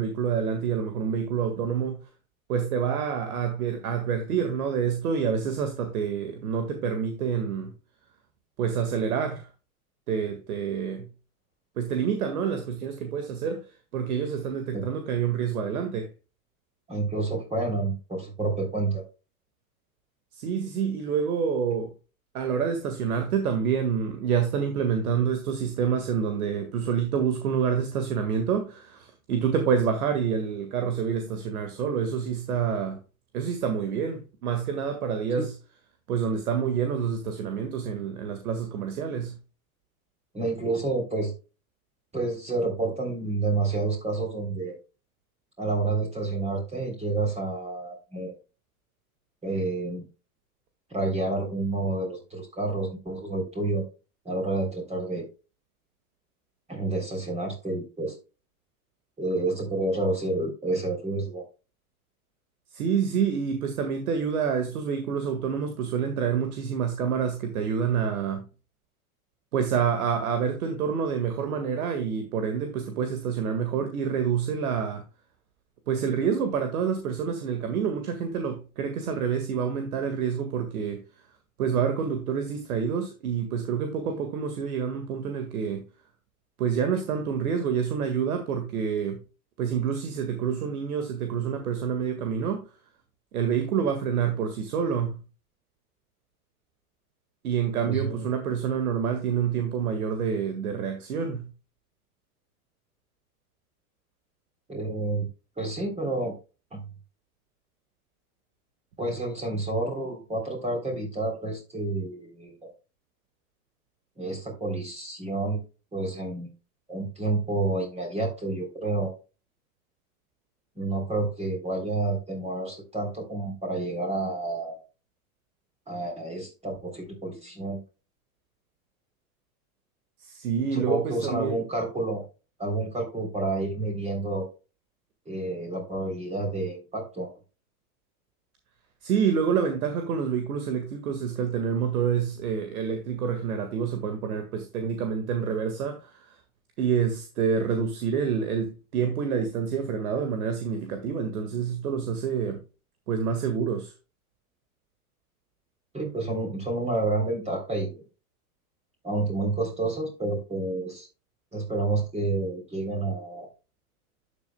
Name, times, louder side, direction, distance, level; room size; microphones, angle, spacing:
voice 1, 0.0-2.0 2.5-7.7 8.6-9.5 10.1-11.1 11.8-16.1 20.3-21.9 22.3-33.0 33.3-35.5 36.1-39.4 62.7-68.5 69.5-75.0 75.9-81.0 81.6-85.8 86.6-89.2 89.6-92.7 93.3-95.2 97.4-101.5 130.2-131.6 139.0-146.4 146.8-152.6 153.1-153.9, right 7 dB, 75° right, 1.9 m, -27 dB
voice 2, 16.9-19.0 35.4-35.5 40.3-41.3 42.1-44.8 45.6-48.4 49.4-50.1 50.9-53.8 54.2-55.2 56.7-58.2 59.2-61.4 97.8-98.3 104.7-105.3 105.6-106.3 106.7-106.8 109.0-112.7 114.2-115.6 115.9-116.5 116.9-119.1 120.7-124.8 125.9-127.8 130.7-132.2 132.6-134.5 135.2-137.3 155.9-158.0 159.0-161.1 161.5-163.5, right 2 dB, 15° right, 3.3 m, -29 dB
11.5 x 7.0 x 2.2 m
hypercardioid pair, 115°, 44 cm